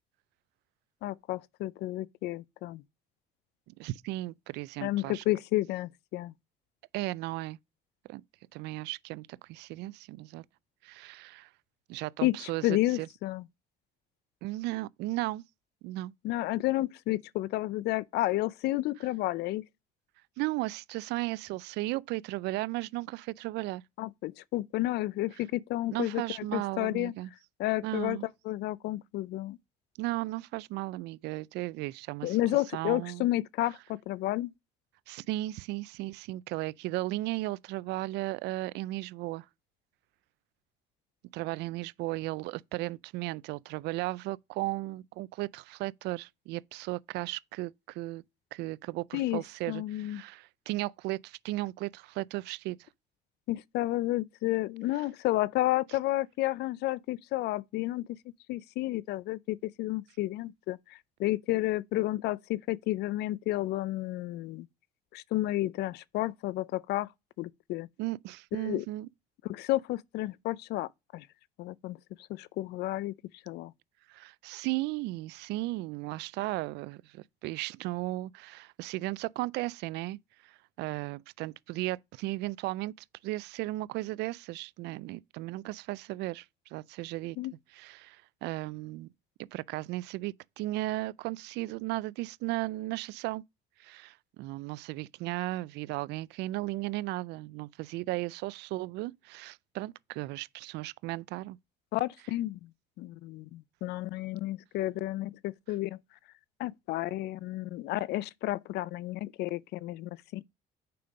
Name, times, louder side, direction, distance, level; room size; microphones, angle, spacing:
voice 1, 1.0-2.8 4.8-6.3 12.2-13.4 16.2-19.6 24.0-27.1 27.6-28.2 28.4-29.6 32.2-34.5 49.1-49.4 49.7-50.2 53.5-58.2 58.5-64.7 65.1-67.1 67.4-67.9 68.5-68.8 69.4-71.3 71.6-73.2 73.5-73.7 87.4-87.5 101.9-102.7 103.0-106.0 106.6-110.4, left 16 dB, 80° left, 0.5 m, -31 dB
voice 2, 3.7-5.2 6.9-7.6 8.1-8.2 8.5-10.4 10.8-11.5 11.9-13.1 14.4-15.4 15.8-16.1 20.4-23.8 25.9-27.3 27.8-28.3 30.0-32.4 32.7-33.3 35.1-39.5 41.3-48.2 48.5-52.9 68.0-69.1 74.1-82.9 83.2-87.4 87.7-89.1 89.5-93.4 93.8-101.6, right 19 dB, 90° right, 0.4 m, -35 dB
6.7 x 5.3 x 5.1 m
cardioid pair, 110°, 17 cm